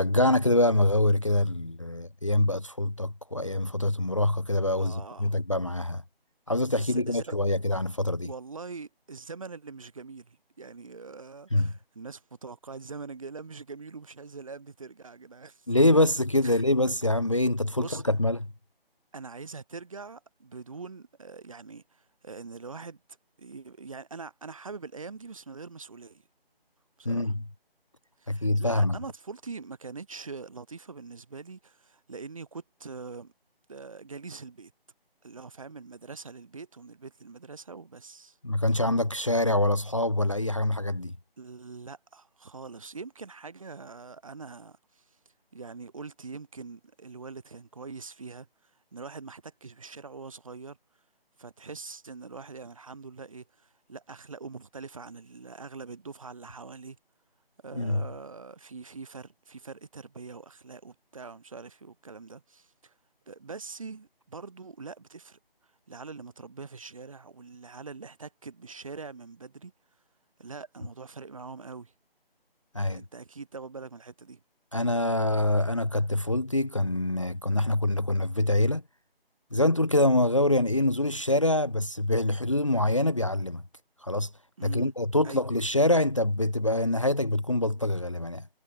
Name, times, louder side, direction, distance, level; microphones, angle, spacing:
voice 1, 0.0-6.0 6.5-8.3 11.5-11.7 15.7-18.5 27.1-27.4 28.3-29.0 38.4-41.1 57.8-58.0 72.7-73.0 74.7-78.8 79.5-83.6 84.0-84.3 84.6-88.5, left 1 dB, 30° left, 0.6 m, -25 dB
voice 2, 4.8-5.4 6.7-7.3 8.2-15.7 16.4-16.9 17.8-18.0 19.1-23.0 23.4-26.2 27.0-27.3 28.2-33.3 33.7-34.7 35.2-38.4 41.4-45.0 45.5-50.8 51.4-57.0 57.6-62.9 63.3-65.4 65.9-69.7 70.4-71.9 72.9-74.4 84.6-84.9 85.2-85.5, right 4 dB, 35° right, 1.5 m, -43 dB
figure-of-eight pair, 160°, 30 cm